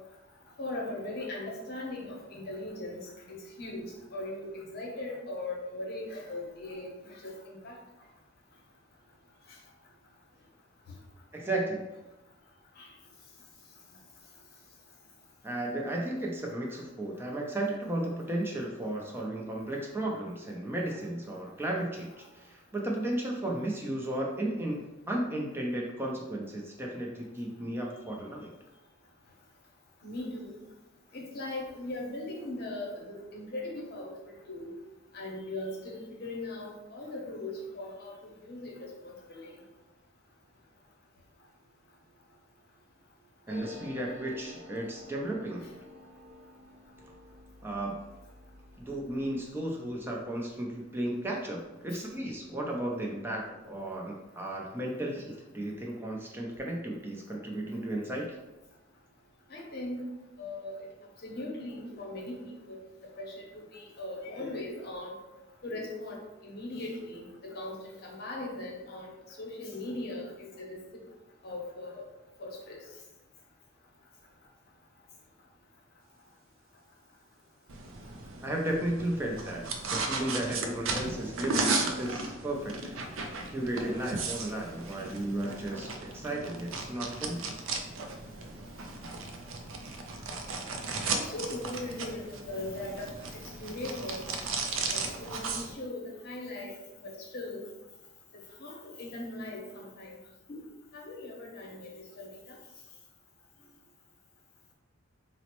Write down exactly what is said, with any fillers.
For our very understanding of intelligence, it's huge. Are you excited or worried about A I future's impact? Exactly. And I think it's a mix of both. I'm excited about the potential for solving complex problems in medicines or climate change. But the potential for misuse or in, in unintended consequences definitely keep me up for the night. Me too. It's like we are building the, this incredibly powerful tool, and we are still figuring out all the rules for how to use it responsibly. And the speed at which it's developing uh, tho- means those rules are constantly playing catch up. It's a race. What about the impact on our mental health? Do you think constant connectivity is contributing to anxiety? I think uh, it absolutely, for many people, the pressure to be uh, always on, to respond immediately, the constant comparison on social media, it's a recipe of uh, for stress. I have definitely felt that. The feeling that everyone else is living this perfect, curated life online while you are just excited. It's not true. It's so hypocritical that uh, it's curated, like it only show the highlights, but still, it's hard to internalize sometimes. Have you ever done a digital detox?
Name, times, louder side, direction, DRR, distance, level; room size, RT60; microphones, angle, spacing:
voice 1, 0.6-3.0 3.3-3.8 4.1-7.8 12.8-12.9 30.0-30.6 31.1-34.1 34.5-34.7 35.1-39.5 51.9-52.0 59.5-60.1 60.4-60.8 61.2-62.8 63.2-63.4 63.7-65.1 65.6-66.2 66.4-69.1 69.4-70.8 71.4-72.0 72.4-72.8 83.8-83.9 91.2-94.2 94.9-96.8 97.0-97.6 98.6-100.1 100.5-100.6 100.9-102.5, left 2 dB, 50° left, -2 dB, 0.8 m, -39 dB
voice 2, 11.3-11.9 15.4-28.5 43.5-45.7 47.6-48.1 48.8-58.3 78.4-79.6 79.9-82.9 83.5-87.6, right 1 dB, 10° right, -1 dB, 0.4 m, -34 dB
sound 1, 43.5-52.6 52.9-53.0 53.2-53.8, left 2 dB, 45° right, 0.7 m, -51 dB
sound 2, 77.7-95.7, right 3 dB, 80° right, 0.4 m, -36 dB
4.1 x 2.0 x 2.9 m, 1.0 s
head